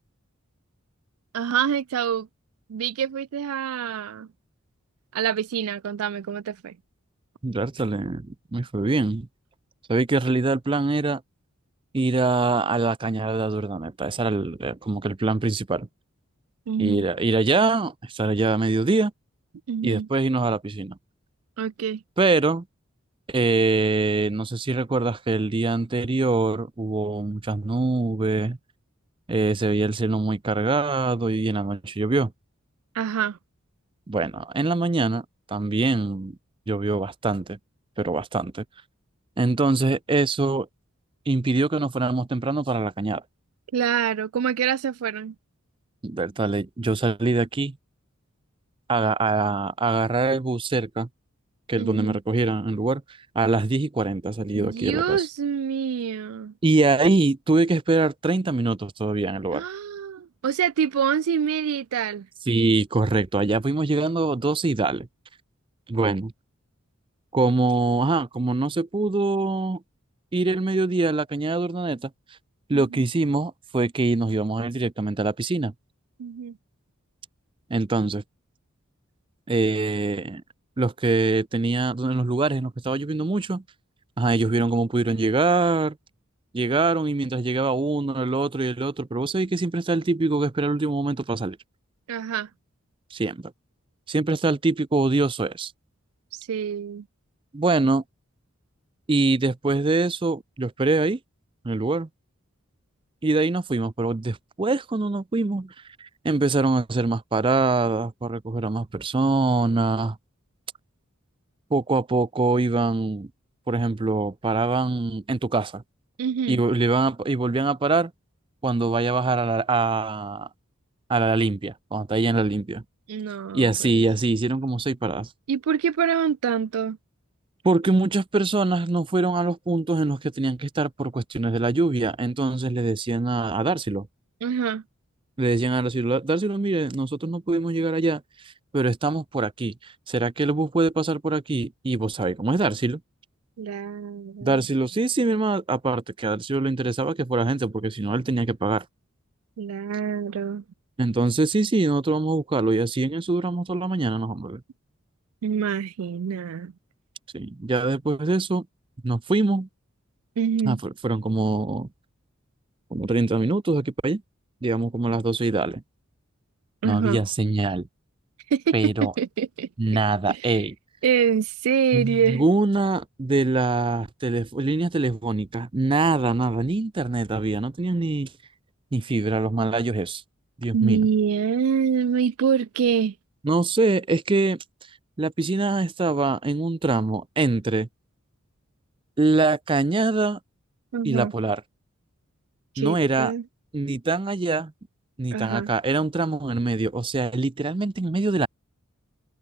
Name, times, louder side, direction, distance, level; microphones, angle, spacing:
voice 1, 1.3-2.3 2.7-4.3 5.1-6.8 16.7-17.1 19.7-20.1 21.6-22.0 33.0-33.4 43.7-45.3 51.8-52.2 54.6-56.5 59.5-62.3 72.7-73.0 76.2-76.6 92.1-92.5 96.5-97.1 116.2-116.6 123.1-124.0 125.5-127.0 134.4-134.8 143.6-144.6 149.6-150.6 155.4-156.7 160.4-160.8 166.8-167.2 168.5-168.8 169.0-169.7 170.4-170.6 171.0-172.4 180.7-183.1 190.9-191.3 192.8-193.4 195.3-195.7, right 7 dB, 85° right, 0.4 m, -25 dB
voice 2, 7.4-9.3 9.9-11.2 11.9-15.9 16.8-19.1 19.8-21.0 22.2-22.6 23.3-28.6 29.3-32.3 34.1-36.4 36.7-37.6 38.0-38.6 39.4-40.7 41.3-43.2 46.0-47.8 48.9-51.1 51.7-53.0 53.4-55.3 56.6-59.6 62.5-65.1 65.9-66.3 67.3-69.8 70.3-72.1 72.7-75.7 77.7-78.2 79.5-80.4 80.8-83.6 84.2-86.0 86.5-91.6 93.1-93.5 94.1-95.7 97.5-98.0 99.1-101.2 101.6-102.1 103.2-105.7 106.0-110.2 111.7-113.3 113.7-115.8 116.5-118.1 118.6-120.5 121.1-122.8 123.5-125.3 127.7-134.1 135.4-143.0 144.4-148.8 151.0-154.6 157.3-158.7 159.0-159.7 160.6-161.9 162.9-164.2 164.6-165.8 166.8-167.9 168.7-169.1 169.8-170.8 171.9-178.3 178.9-180.2 180.6-181.1 183.4-184.6 185.2-187.9 189.2-190.4 191.0-191.6 192.8-193.3 193.7-194.7 195.2-198.5, right 3 dB, 25° right, 0.4 m, -24 dB
head